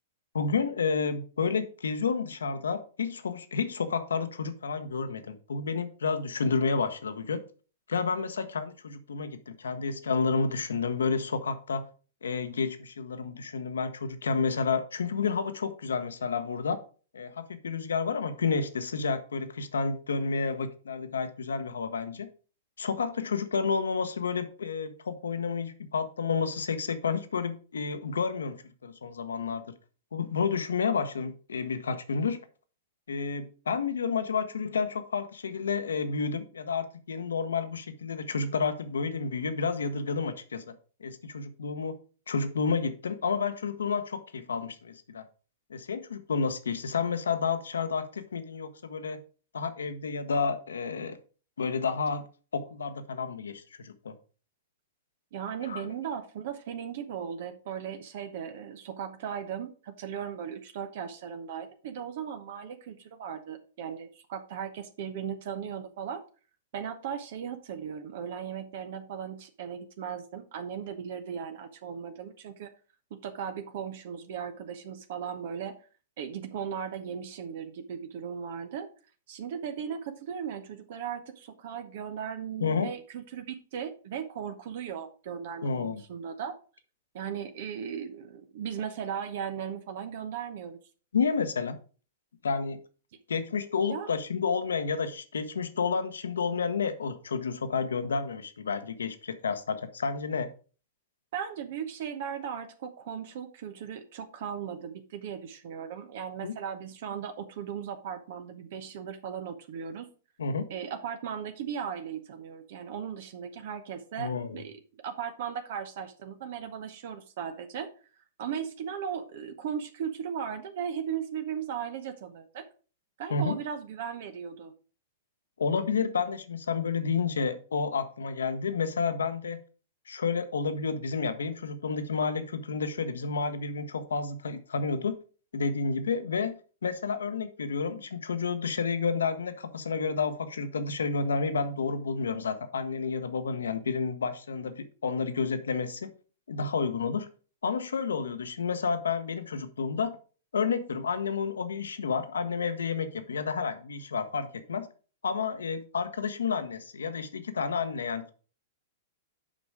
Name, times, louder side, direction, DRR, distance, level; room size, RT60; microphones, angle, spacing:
voice 1, 0.3-7.4 7.9-11.8 12.2-16.8 17.1-22.3 22.8-29.6 30.1-32.4 33.1-40.7 41.0-42.0 42.3-45.2 45.7-49.2 49.5-51.2 51.6-52.2 52.5-54.2 55.6-55.9 82.6-82.9 85.6-86.0 91.1-91.8 92.4-92.8 93.3-100.5 106.4-106.5 110.4-110.7 114.2-114.6 123.3-123.6 125.6-129.6 130.1-135.1 135.5-136.5 136.8-146.1 146.5-147.3 147.6-150.2 150.5-154.9 155.2-158.3, left 5 dB, 80° left, 10 dB, 1.0 m, -30 dB
voice 2, 55.3-66.2 66.7-72.7 73.1-75.7 76.2-78.9 79.3-86.5 87.1-90.8 93.9-94.1 101.3-110.1 110.7-114.7 115.0-117.9 118.4-122.6 123.2-124.7, right 8 dB, 60° right, 8 dB, 0.9 m, -37 dB
7.6 x 5.2 x 4.7 m, 0.37 s
hypercardioid pair, 110°, 0 cm